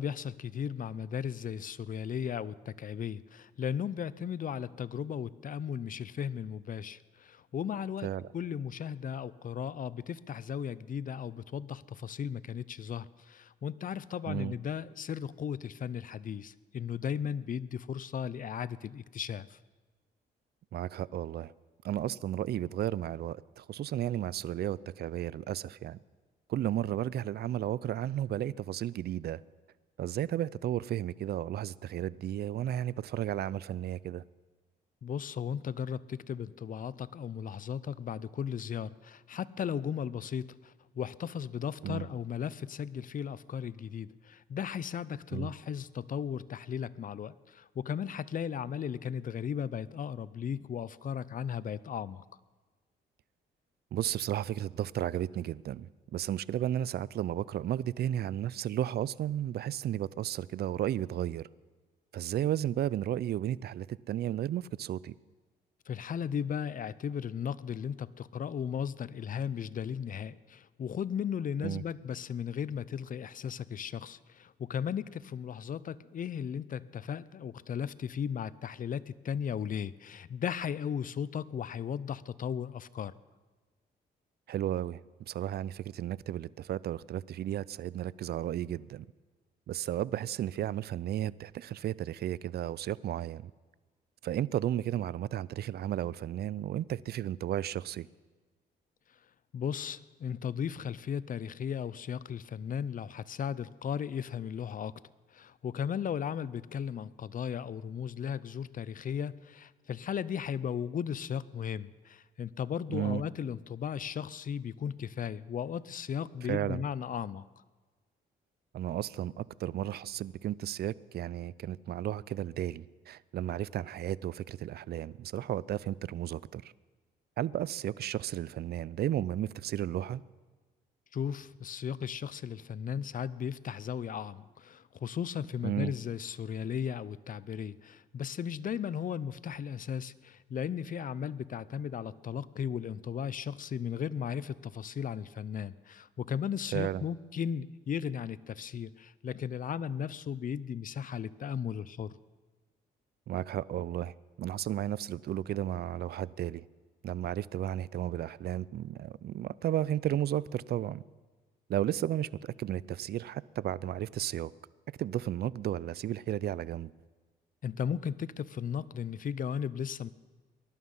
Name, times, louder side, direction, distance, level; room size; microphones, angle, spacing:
voice 1, 0.0-19.6 35.0-52.2 65.9-83.1 99.5-104.9 105.3-117.4 131.1-152.1 167.6-170.1, left 8 dB, 45° left, 0.6 m, -36 dB
voice 2, 20.7-21.5 21.8-26.0 26.5-29.4 30.0-34.2 41.8-42.1 45.3-45.5 53.9-61.5 62.1-65.1 71.6-71.8 84.5-85.0 85.3-89.1 89.7-93.5 94.2-98.1 112.9-113.2 116.5-116.8 118.7-126.7 127.4-130.2 135.6-135.9 146.7-147.0 153.3-156.6 157.0-161.0 161.7-164.5 165.0-166.9, right 11 dB, 60° right, 0.4 m, -33 dB
19.5 x 11.5 x 5.5 m
cardioid pair, 75°, 19 cm